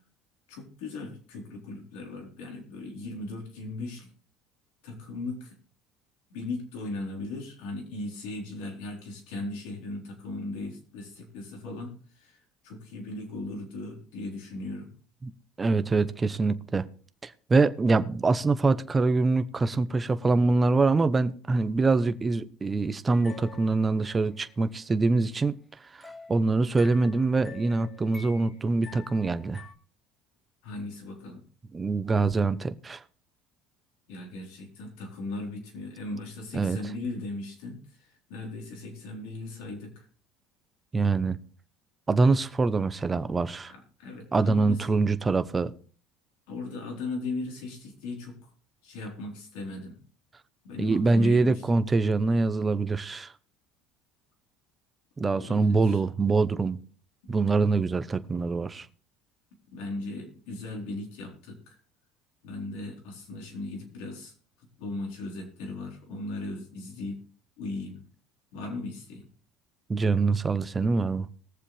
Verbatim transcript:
Çok güzel köklü kulüpler var. Yani böyle yirmi dört yirmi beş takımlık bir lig de oynanabilir. Hani iyi seyirciler, herkes kendi şehrinin takımını desteklese falan çok iyi bir lig olurdu diye düşünüyorum. Evet evet kesinlikle. Ve ya aslında Fatih Karagümrük, Kasımpaşa falan bunlar var ama ben hani birazcık İz- e, İstanbul takımlarından dışarı çıkmak istediğimiz için onları söylemedim ve yine aklımıza unuttuğum bir takım geldi. Hangisi bakalım? Gaziantep. Ya gerçekten takımlar bitmiyor. En başta Evet. seksen bir il demiştin. Neredeyse seksen bir il saydık. Yani Adanaspor da mesela var. Ha, evet, Adana'nın Adana turuncu tarafı. orada Adana Demir'i seçtik diye çok şey yapmak istemedim. Benim E, Bence aklıma yedek gelmişti. kontenjanına yazılabilir. Daha sonra Olabilir. Bolu, Bodrum. Bunların da güzel takımları var. Bence güzel bir lig yaptık. Ben de aslında şimdi gidip biraz futbol maçı özetleri var. Onları öz- izleyip uyuyayım. Var mı bir isteğin? Canının sağlığı senin var mı?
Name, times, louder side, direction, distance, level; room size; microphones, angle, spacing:
voice 1, 0.5-4.1 4.8-5.5 6.3-14.9 30.6-31.4 34.1-40.0 43.7-44.9 46.5-48.4 48.8-50.0 50.6-51.6 55.3-56.0 57.3-57.4 59.7-61.8 62.4-64.3 64.6-67.2 67.6-68.0 68.5-69.2, left 2 dB, 85° left, 4.1 m, -38 dB
voice 2, 15.6-16.8 17.2-25.5 25.9-29.6 31.7-33.0 36.5-36.8 40.9-41.4 42.1-43.7 44.3-45.7 50.8-53.3 55.2-56.8 57.3-58.9 69.9-71.3, right 3 dB, 20° right, 0.8 m, -24 dB
sound 1, 23.1-24.6 26.0-29.7, left 5 dB, 15° left, 1.3 m, -48 dB
20.5 x 7.3 x 3.3 m
supercardioid pair, 110°, 0 cm